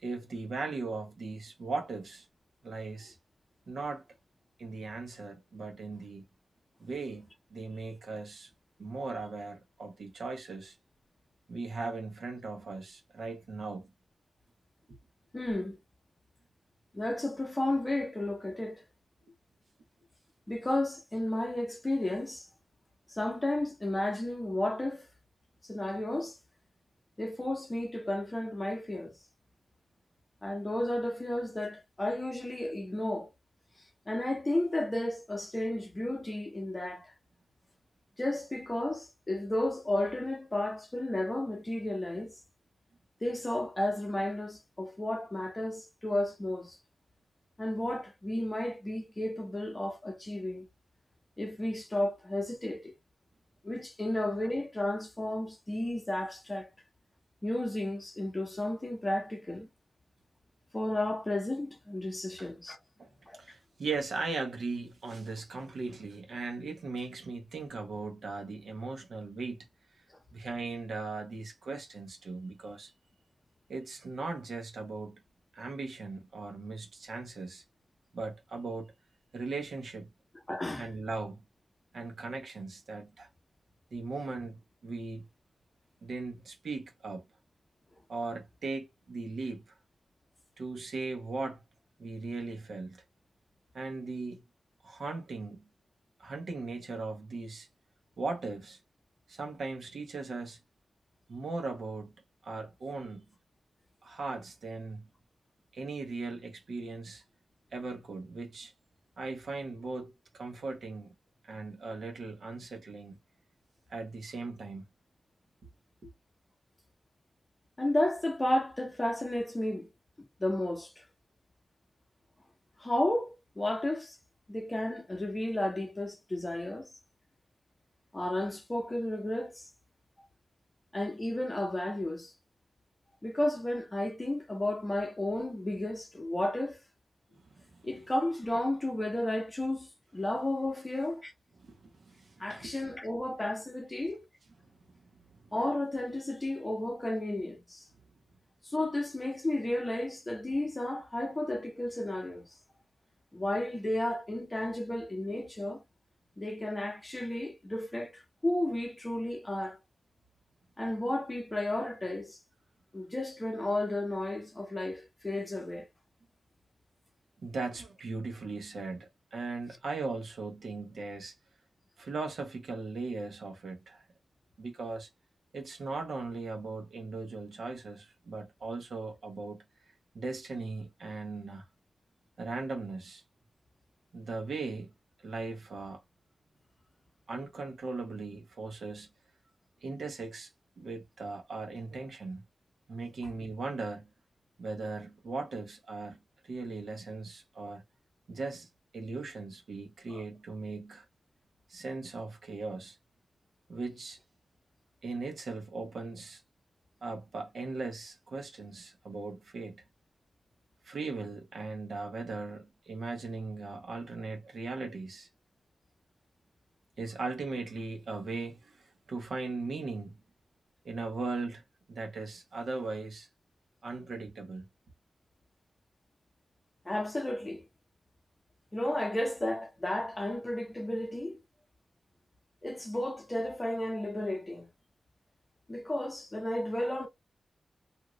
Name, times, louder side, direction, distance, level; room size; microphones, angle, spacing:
voice 1, 0.0-2.3 2.6-3.2 3.7-4.0 4.6-6.2 6.8-8.5 8.8-10.7 11.5-13.9 19.3-19.4 62.4-62.5 63.0-69.6 70.3-72.9 73.7-75.2 75.5-77.6 78.1-78.9 79.3-80.1 80.5-81.4 81.9-83.3 83.9-85.3 86.0-87.3 88.1-89.8 90.6-91.6 92.0-93.0 93.7-94.4 94.8-95.7 96.2-97.7 98.2-98.8 99.3-100.6 101.3-102.1 102.4-103.3 104.0-105.1 105.7-107.2 107.7-108.7 109.2-111.1 111.4-113.2 113.9-114.8 116.0-116.1 137.3-137.9 141.6-143.0 145.1-145.5 167.4-171.3 172.0-174.1 174.6-175.1 175.5-179.7 180.1-181.7 182.4-183.2 184.1-184.9 185.2-186.0 187.3-189.1 189.8-190.5 190.8-192.4 192.9-194.1 194.6-196.2 196.4-197.8 198.3-198.7 198.9-201.0 201.7-203.0 203.7-204.2 205.0-206.4 207.0-209.8 210.8-215.3 217.0-220.2 220.8-221.6 221.9-223.3 223.8-224.7, right 3 dB, 75° right, 1.0 m, -38 dB
voice 2, 15.3-15.8 16.9-18.8 20.5-22.5 23.1-25.1 25.6-26.4 27.2-29.2 30.4-33.3 34.1-37.1 38.2-42.4 43.2-46.8 47.6-50.7 51.4-52.9 53.6-56.7 57.4-59.7 60.7-62.8 63.3-63.4 80.5-80.9 117.8-119.9 120.2-121.0 122.8-124.2 124.5-126.9 128.1-129.7 130.9-132.3 133.2-136.8 137.8-141.3 142.4-144.2 145.5-147.8 148.6-152.5 153.3-155.8 156.4-159.8 160.8-162.4 162.9-165.9 200.1-200.2 226.8-227.6 228.7-231.4 232.6-234.7 235.7-237.1, left 1 dB, 20° left, 0.8 m, -33 dB
2.7 x 2.5 x 3.1 m
wide cardioid pair, 100°, 0 cm